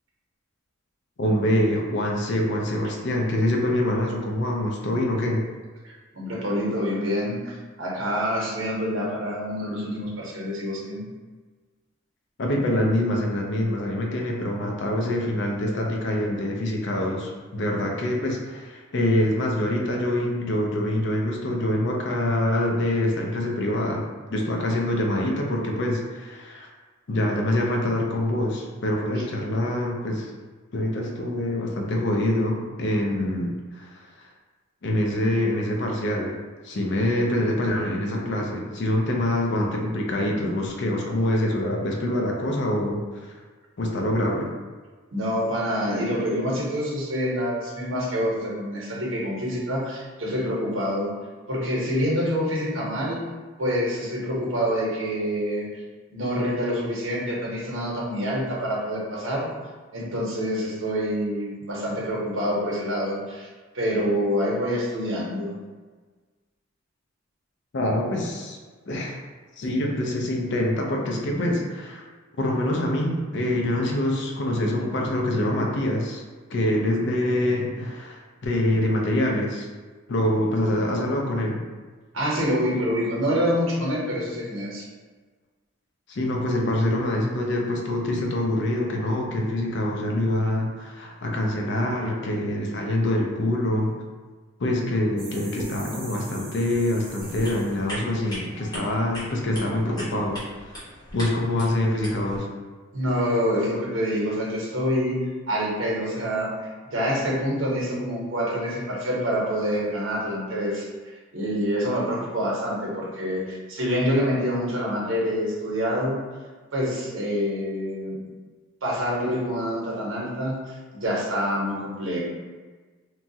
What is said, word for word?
Hombre, Juanse, Juan Sebastián, ¿qué dice pues mi hermanazo? ¿Cómo vamos? ¿Todo bien o qué? Hombre, Pablito, bien, bien. Acá estudiando ya para uno de los últimos parciales, ¿y vos qué? Papi, pues en las mismas, en las mismas. A mí me tiene pero matado ese final de estática y el de física dos. De verdad que, pues, eh, es más, yo ahorita yo, vin- yo, yo, vin- yo vengo esto, yo vengo acá de estar en clase privada. Yo estoy acá haciendo llamadita porque, pues, ya, ya me hacía falta hablar con vos. Pero fuera de charla, pues, yo ahorita estuve bastante jodido en, en ese, en ese parcial. Sí me, pues, ese parcial en esa clase. Sí son temas bastante complicaditos. ¿Vos qué? ¿Vos cómo ves eso? ¿La- ¿Ves peor la cosa o...? O está lograble. No, pana, y lo, pe- lo más chistoso es que estoy en las mismas que vos, o sea, con estática y con física, yo estoy preocupado, porque si viendo yo física mal, pues estoy preocupado de que no rinda lo suficiente, no necesito una nota muy alta para poder pasar, entonces estoy bastante preocupado por ese lado, pero ahí voy estudiando. Ah, pues eh, sí, yo- pues se intenta, porque es que pues, por lo menos a mí, eh, yo no sé si vos conoces a un parcero que se llama Matías, que él es de, de, de materiales. Lo, pues, has, has hablado con él. Ah, sí, lo ubico, lo ubico. No he hablado mucho con él, pero sí sé quién es. Sí, no, pues el parcero me va diciendo ayer pues todo triste, todo aburrido, que no, que el física dos ya lo iba a cancelar, que le estaba yendo del culo. Pues que, que, que estaba como bastante, bastante dañado su asiento, que estaba, pues que estaba muy preocupado. ¿Vos cómo vas en física dos? No, es lo que te digo, o sea, yo estoy al pedo, o sea, ya a este punto necesito como un cuatro en ese parcial para poder ganarla en tres. Y eso me preocupa bastante porque si bien yo le he metido mucho a la materia y he estudiado, pues eh, pasarlo yo con una nota tan alta ya está muy complejo.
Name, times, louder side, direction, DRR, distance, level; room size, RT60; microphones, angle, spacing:
voice 1, 1.2-5.4 12.4-24.0 24.3-26.7 27.1-30.3 30.7-34.1 34.8-36.3 36.6-43.3 43.8-44.5 67.7-68.6 68.9-69.1 69.6-72.0 72.4-76.2 76.5-79.7 80.1-81.6 86.1-93.9 94.6-100.4 101.1-102.5, left 1 dB, 60° left, 0 dB, 0.5 m, -25 dB
voice 2, 6.1-11.0 45.1-51.1 51.5-53.2 53.6-55.7 56.1-59.5 59.9-63.5 63.7-65.5 82.1-84.8 102.9-105.2 105.5-110.9 111.3-116.2 116.7-118.2 118.8-122.2, equal, 70° right, -4 dB, 0.8 m, -26 dB
sound 1, 95.2-98.0, right 2 dB, 25° right, 0.4 m, -40 dB
sound 2, 97.2-102.4, equal, 20° left, 0.8 m, -39 dB
2.9 x 2.2 x 2.7 m, 1.4 s
head